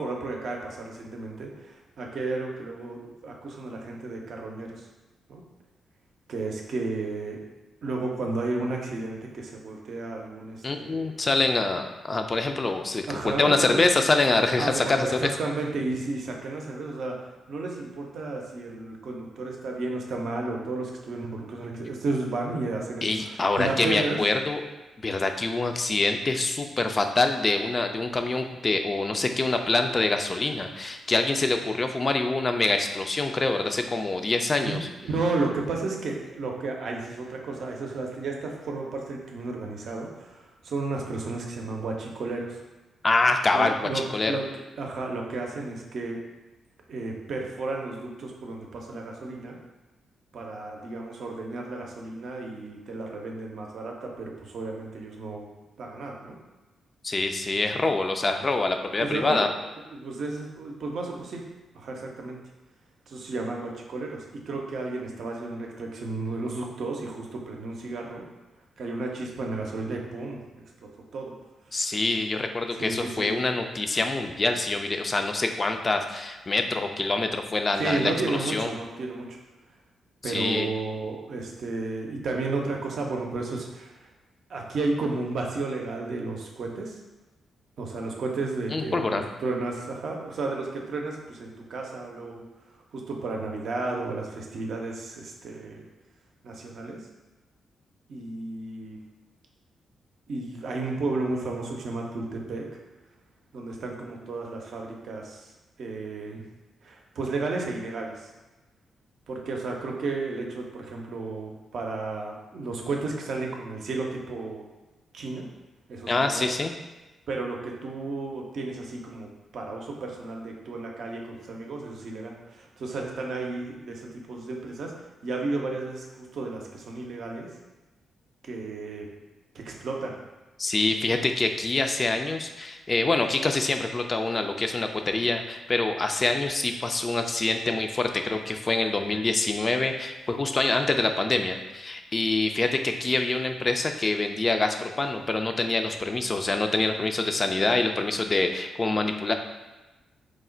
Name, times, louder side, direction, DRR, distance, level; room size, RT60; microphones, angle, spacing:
voice 1, 0.0-4.9 5.3-5.4 6.3-7.4 7.8-11.1 13.1-13.9 14.6-24.2 34.6-42.6 43.5-44.4 44.8-46.2 46.9-49.6 50.3-55.5 55.8-56.4 59.0-59.5 59.9-61.4 61.7-62.4 63.1-68.3 68.8-70.4 70.8-71.3 71.7-71.9 72.8-73.3 77.8-79.4 80.2-83.9 84.5-87.0 87.8-92.4 92.9-95.9 96.4-97.0 98.1-99.0 100.3-102.7 103.5-105.5 105.8-106.4 106.8-108.3 109.3-114.7 115.1-115.5 115.9-116.5 117.3-124.9 125.2-127.5 128.5-129.1 129.5-130.2 147.6-147.7, right 3 dB, 65° right, 0 dB, 0.6 m, -33 dB
voice 2, 10.6-15.3 23.0-24.6 25.0-34.8 43.0-44.3 57.0-59.5 71.7-78.7 80.2-80.7 88.7-89.3 116.1-116.7 130.6-149.3, left 3 dB, 40° left, 5 dB, 0.4 m, -25 dB
3.2 x 2.1 x 3.8 m, 1.1 s
hypercardioid pair, 45°, 0 cm